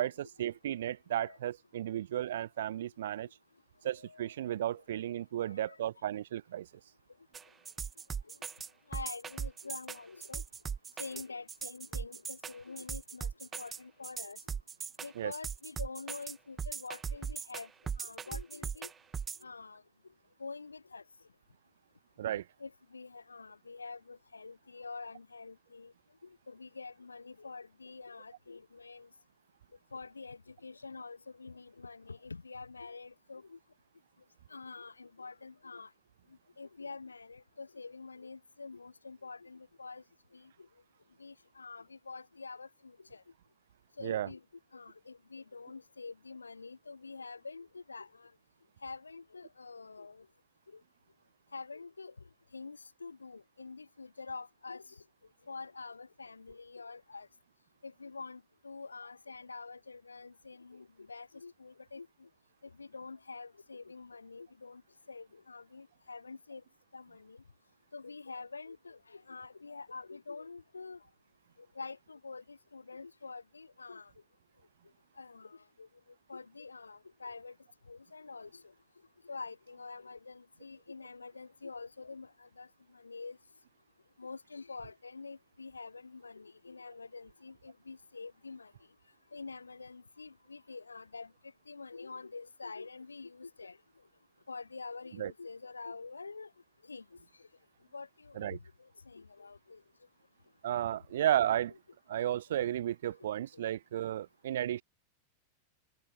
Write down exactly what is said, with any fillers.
provides a safety net that helps individuals and families manage such situation without falling into a debt or financial crisis. I agree with you. I'm also saying that same things. The saving money is most important for us Yes. because we don't know in future what will be have, uh, what will be uh, going with us. Right. If we ha- uh, we have healthy or unhealthy, so we get money for the uh, treatments, for the education. Also, we need money. If we are married, so uh, important. Uh, if we are married, so saving money is the most important because we we uh, we watch the our future. So if Yeah. we uh, if we don't save the money, so we haven't ra- uh, haven't uh, haven't things to do in the future of us, for our family or us. If we want to uh, send our children in best school, but if if we don't have saving money, we don't save uh, we haven't saved the money, so we haven't uh, we ha- uh, we don't uh, right to go the students for the uh, uh, for the uh, private schools. And also, so I think our emergency in emergency also the, mo- uh, the money is most important. If we haven't money in emergency, if we save the money, so in emergency we de- uh, debited the money on this side and we use that for the our Right. uses or our things. What you Right. saying about it? Uh, yeah, I I also agree with your points. Like uh, in addition.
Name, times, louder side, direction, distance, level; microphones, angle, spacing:
voice 1, 0.0-3.3 3.8-6.7 15.2-15.3 22.2-22.4 44.0-44.3 95.2-95.3 98.4-98.6 100.6-101.7 102.1-104.8, right 11 dB, 60° right, 0.7 m, -33 dB
voice 2, 3.8-4.3 5.5-5.8 8.9-10.4 11.0-14.4 15.0-17.7 18.0-18.9 19.4-19.8 20.4-21.0 22.6-25.9 26.2-29.1 29.9-33.6 34.5-35.9 36.6-40.0 40.3-40.5 41.2-43.2 44.0-44.4 44.7-48.3 48.8-50.3 51.5-52.1 52.5-54.8 55.5-57.3 57.8-62.3 62.8-64.8 65.1-66.6 66.9-67.4 67.9-71.0 71.8-74.1 75.2-75.9 76.3-77.5 77.9-78.6 79.2-82.7 82.9-83.4 84.2-88.7 89.3-91.3 91.7-93.8 94.5-96.5 96.9-97.0 97.9-98.5 98.8-99.8 101.7-101.8 103.2-103.6, left 4 dB, 80° left, 0.6 m, -46 dB
sound 1, 7.3-19.4, right 6 dB, 20° right, 1.1 m, -39 dB
figure-of-eight pair, 90°, 0 cm